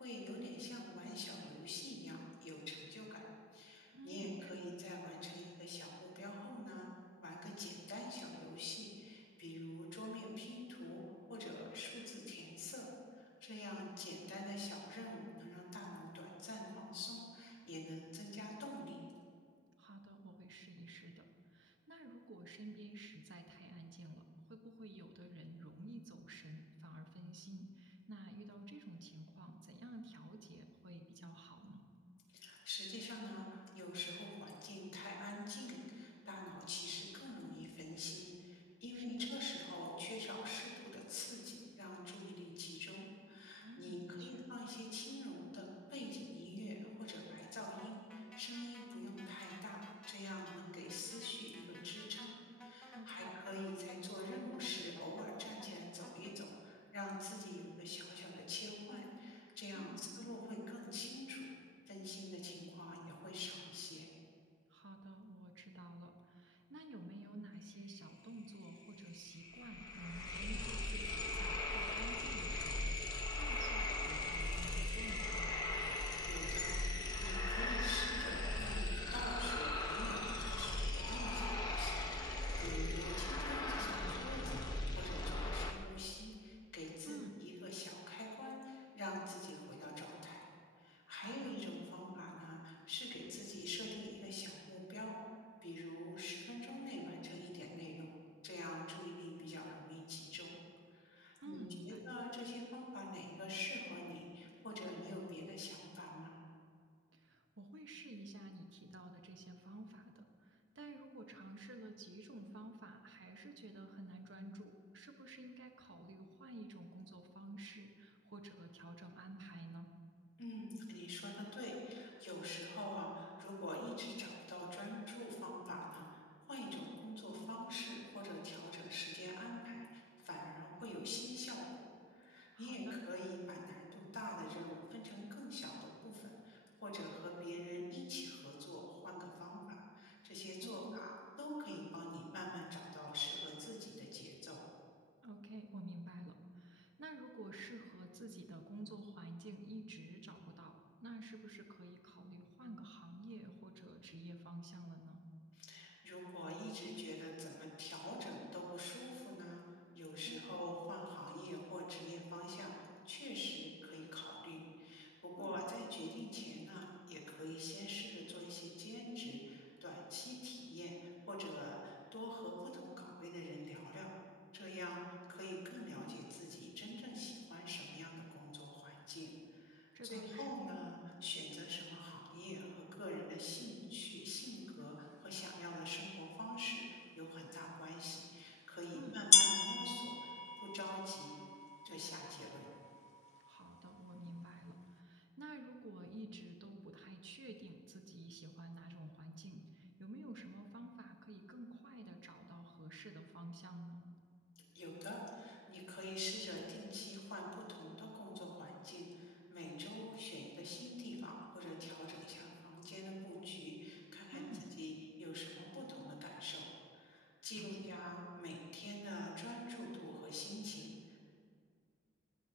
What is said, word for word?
会有点像玩小游戏一样有成就感。你也可以在完成一个小目标后呢，玩个简单小游戏，比如桌面拼图或者数字填色。这样简单的小任务能让大脑短暂放松，也能增加动力。好的，我会试一试的。那如果身边实在太安静了，会不会有的人容易走神，反而分心？那遇到这种情况，怎样调节会比较好呢？实际上呢，有时候环境太安静，大脑其实更容易分心，因为这时候缺少适度的刺激，让注意力集中。你可以放一些轻柔的背景音乐或者白噪音，声音不用太大，这样能给思绪一个支撑。还可以在做任务时偶尔站起来走一走，让自己有个小小的切换，这样思路会更清楚，分心的情况也会少一些。好的，我知道了。那有没有哪些小动作或者习惯能帮助自己在不安静的时候放松和放松？让自己回到状态。还有一种方法呢，是给自己设定一个小目标，比如十分钟内完成一点内容，这样注意力比较容易集中。你觉得这些方法哪个适合你，或者你有别的想法吗？我会试一下你提到的这些方法的，但如果尝试了几种方法还是觉得很难专注，是不是应该考虑换一种工作方式，或者调整安排呢？嗯，你说的对。有时候啊，如果一直找不到专注方法呢，换一种工作方式或者调整时间安排，反而会有新效果。你也可以把难度大的任务分成更小的部分，或者和别人一起合作，换个方法。这些做法都可以帮你慢慢找到适合自己的节奏。OK， 我明白了。那如果适合自己的工作环境一直找不到，那是不是可以考虑换个行业或者职业方向了呢？如果一直觉得怎么调整都不舒服呢，有时候换行业或职业方向确实可以考虑。不过在决定前呢，也可以先试着做一些兼职、短期体验，或者多和不同岗位的人聊聊。这样可以更了解自己真正喜欢什么样的工作环境。最后呢，选择什么行业和个人的兴趣、性格和想要的生活方式有很大关系，可以慢慢摸索，不着急就下结论。好的，我明白了。那如果一直都不太确定自己喜欢哪种环境，有没有什么方法可以更快地找到合适的方向呢？有的，你可以试着定期换不同的工作环境，每周选一个新地方，或者调整一下房间的布局，看看自己有什么不同的感受。记录下每天的专注度和心情，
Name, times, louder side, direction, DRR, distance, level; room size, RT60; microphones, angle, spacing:
voice 1, 0.0-3.3 3.5-6.9 7.1-12.9 13.1-19.0 32.3-49.8 50.1-61.5 61.9-64.1 76.3-84.6 84.9-90.5 90.8-95.4 95.6-98.1 98.4-100.6 100.9-106.4 120.4-144.6 155.6-174.1 174.5-191.3 191.8-192.7 204.7-214.4 214.8-216.7 216.9-221.3, left 2 dB, 75° left, -2 dB, 4.4 m, -47 dB
voice 2, 3.9-4.7 19.8-21.2 21.5-31.8 38.9-39.3 43.6-44.4 52.9-53.3 59.7-60.1 64.7-75.7 87.0-87.3 91.1-91.6 101.4-102.0 107.1-119.9 132.5-133.0 140.6-141.1 145.2-155.2 160.3-160.7 165.4-165.6 179.9-180.5 188.9-189.2 193.5-204.0 214.3-214.7 217.6-217.9, right 1 dB, 80° right, 4 dB, 1.4 m, -52 dB
sound 1, 47.8-56.4, left 1 dB, 5° left, 1.9 m, -59 dB
sound 2, 68.7-68.8 69.0-85.7, left 2 dB, 20° left, 1.2 m, -39 dB
bright bell, 185.4-185.5 186.2-186.3 188.1-188.2 189.3-194.9, left 7 dB, 40° left, 0.9 m, -36 dB
20.0 x 19.0 x 2.9 m, 2.1 s
head